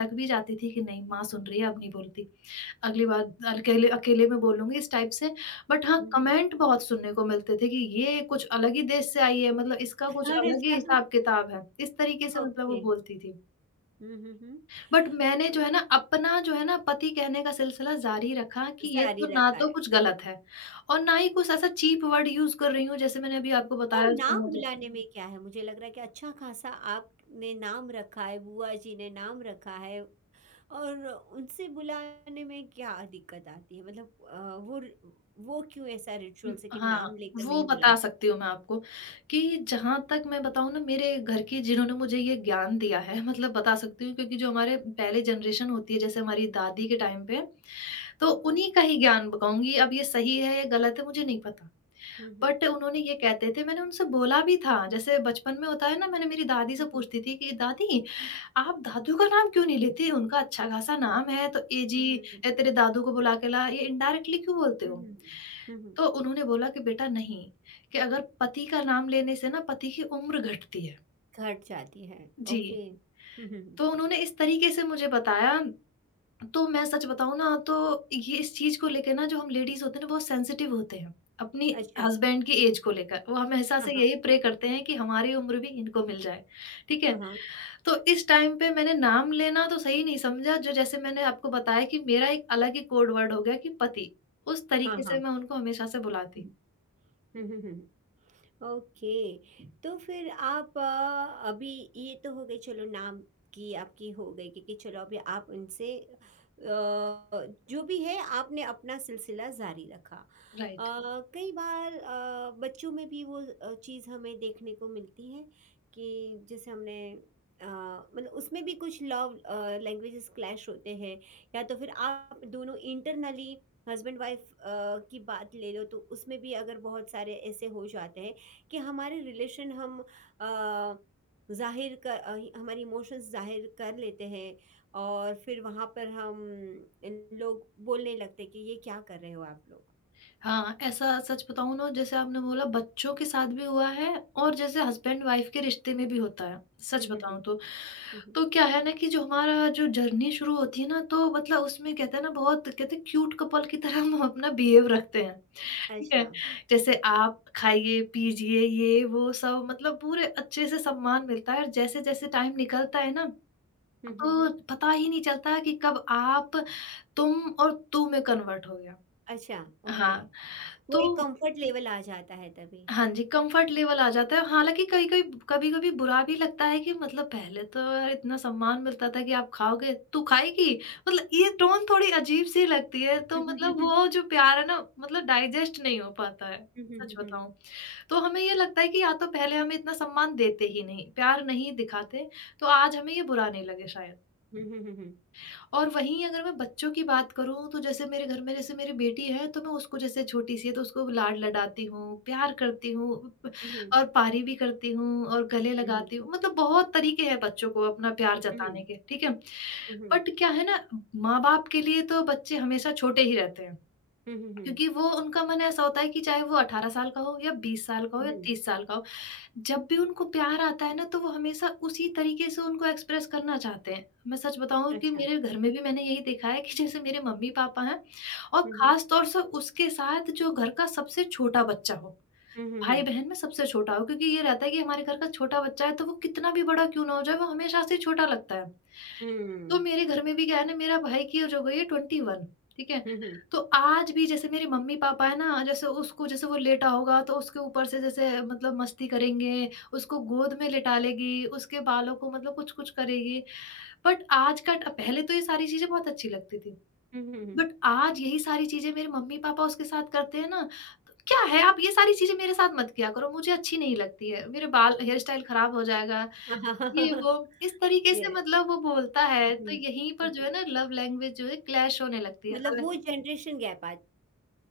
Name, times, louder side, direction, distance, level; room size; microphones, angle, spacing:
voice 1, 0.0-2.1 2.4-13.4 14.7-24.5 36.4-37.1 37.3-51.4 52.0-65.7 66.0-71.0 72.4-72.7 73.3-73.4 73.8-75.7 76.5-81.1 81.4-94.1 94.5-96.3 110.5-110.8 140.4-146.6 146.8-163.3 164.2-169.0 169.9-171.2 172.9-186.6 187.3-194.1 195.4-208.8 209.1-213.8 214.7-232.1 232.8-238.7 238.9-239.2 239.7-242.4 242.9-243.0 243.5-252.5 253.0-256.4 256.6-256.7 257.5-260.9 261.3-266.5 266.9-272.8, left 5 dB, 85° left, 0.6 m, -27 dB
voice 2, 6.0-6.3 10.2-11.0 12.3-12.9 14.0-14.9 15.5-15.6 18.8-19.7 23.9-30.1 30.3-37.9 48.3-48.6 52.2-52.5 56.8-57.0 62.0-62.4 64.8-65.3 65.7-66.0 71.3-73.0 73.4-73.8 81.7-82.1 83.8-84.1 87.1-87.4 94.8-95.2 96.4-96.5 97.3-97.9 98.6-103.2 103.5-115.7 116.0-117.2 117.6-123.6 123.9-131.0 131.5-139.8 147.0-147.4 148.1-148.4 155.9-156.3 164.0-164.6 169.3-170.3 170.9-172.9 183.3-183.9 186.8-187.4 194.5-195.2 203.6-203.9 205.8-206.1 208.5-208.8 209.9-210.2 214.3-214.8 218.2-218.5 224.9-225.2 225.6-225.7 228.6-228.9 232.5-233.0 239.2-239.8 243.0-243.4 257.1-257.6 266.5-267.3 268.1-268.4 269.6-269.8 270.2-270.5 272.5-274.0, right 4 dB, 35° right, 0.4 m, -37 dB
3.5 x 2.4 x 3.1 m
head